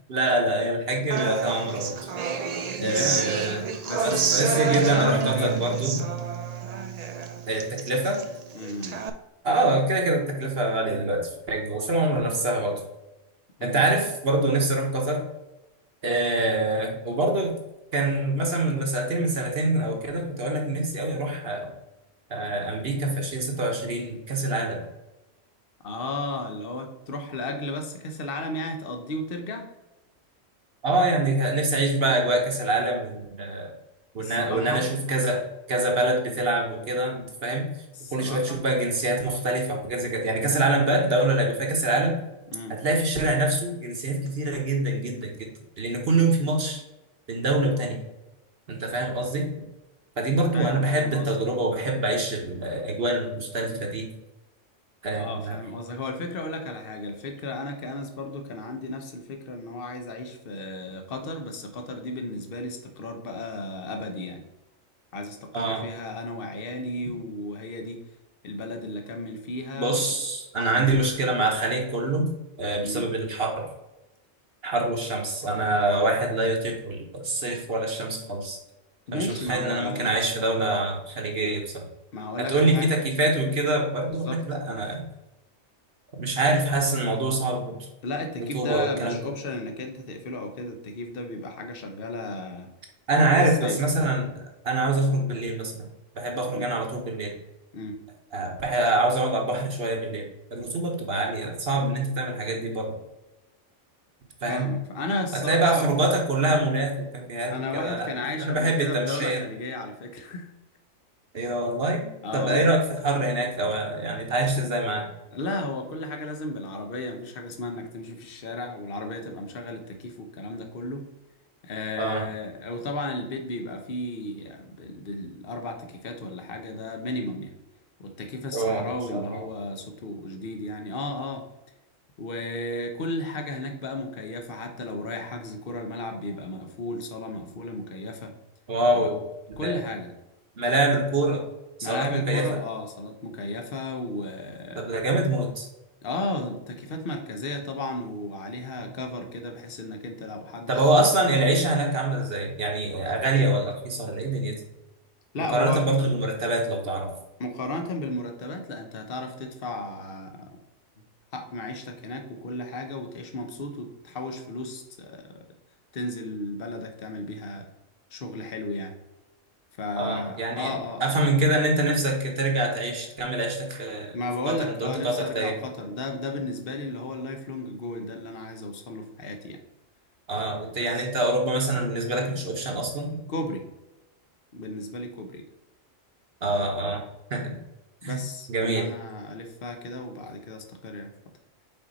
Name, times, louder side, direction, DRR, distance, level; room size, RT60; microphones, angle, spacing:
voice 1, 0.1-1.9 2.8-3.7 4.0-6.0 7.5-8.2 9.4-12.8 13.6-15.2 16.0-17.5 17.9-21.7 22.3-24.8 30.8-33.7 34.1-35.4 35.7-37.7 38.1-42.1 42.7-45.5 45.8-46.8 47.3-48.0 48.7-49.5 50.2-54.1 55.0-55.6 65.5-65.8 69.7-72.3 72.6-73.7 74.6-78.6 79.1-81.9 82.4-85.1 86.1-87.9 88.4-89.3 93.1-95.9 96.2-97.4 98.3-103.0 104.4-104.7 105.3-109.4 111.3-115.1 122.0-122.3 128.5-129.4 138.7-139.2 139.5-139.8 140.6-141.4 141.8-142.6 144.7-145.7 150.7-154.6 155.4-157.1 170.0-170.7 171.0-174.2 174.5-175.6 180.3-183.2 186.4-187.0 187.3-187.6 188.0-188.2 188.5-188.9, right 2 dB, 50° right, 2 dB, 1.1 m, -25 dB
Human voice / Acoustic guitar, 1.1-9.1, right 6 dB, 85° right, 0.3 m, -29 dB
voice 2, 2.8-3.5 3.9-5.8 8.5-9.1 13.6-13.8 25.8-29.7 34.2-34.9 37.9-38.7 42.5-42.8 50.5-51.3 55.1-64.4 65.1-68.0 68.4-70.0 70.6-71.1 72.8-73.1 79.1-80.1 82.1-82.9 84.1-84.4 88.0-92.7 93.3-93.8 96.5-96.7 97.7-98.0 104.5-105.9 107.5-110.5 112.2-112.7 115.3-121.1 121.6-127.5 128.0-131.5 132.2-138.3 138.9-139.1 139.6-140.1 141.8-144.8 146.0-151.1 155.3-155.8 157.4-160.6 161.3-165.4 165.9-167.7 168.1-168.9 169.8-171.3 174.1-179.6 180.8-180.9 183.3-183.7 184.5-185.4 188.0-191.1, left 2 dB, 50° left, 5 dB, 1.0 m, -34 dB
5.5 x 4.3 x 4.1 m, 0.97 s
omnidirectional pair, 1.3 m